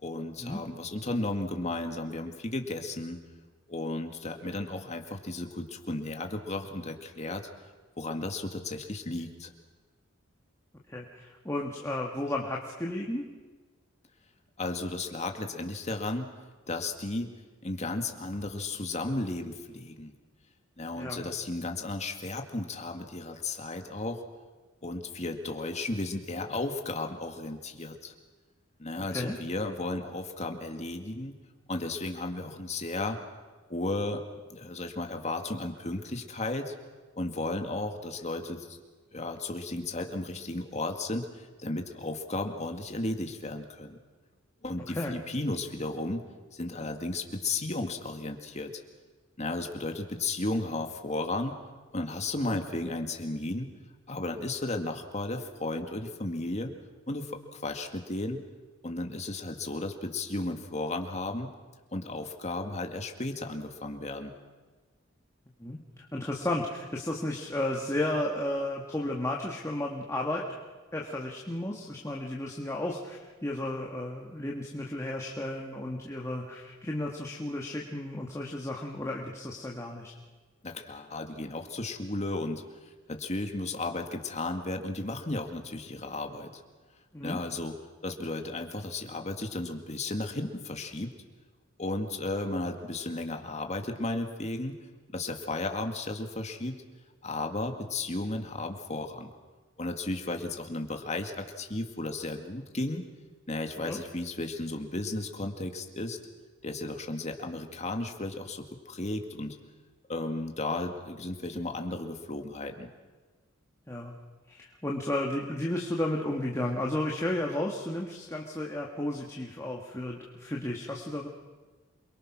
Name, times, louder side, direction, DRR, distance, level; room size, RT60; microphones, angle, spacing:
voice 1, 0.0-3.2 3.7-7.5 8.0-9.5 14.6-16.3 16.7-17.3 17.6-20.1 20.8-24.2 24.8-28.1 28.8-31.4 31.7-33.2 33.7-36.7 37.1-38.8 39.1-44.0 44.6-46.2 46.5-48.8 49.4-51.6 51.9-53.7 54.1-56.7 57.1-58.4 58.8-61.5 61.9-64.3 80.6-86.6 87.2-87.7 88.0-91.1 91.8-94.8 95.1-96.8 97.2-99.3 99.8-103.0 103.5-106.2 106.6-109.6 110.1-112.9, left 2 dB, 35° left, 5 dB, 2.1 m, -34 dB
voice 2, 10.9-13.3 21.0-21.3 29.1-29.4 44.8-45.2 52.5-52.6 65.6-70.6 70.9-80.1 87.1-87.4 103.8-104.0 113.9-114.1 114.5-121.3, left 1 dB, 15° left, -2 dB, 1.8 m, -33 dB
28.0 x 23.0 x 6.1 m, 1.3 s
head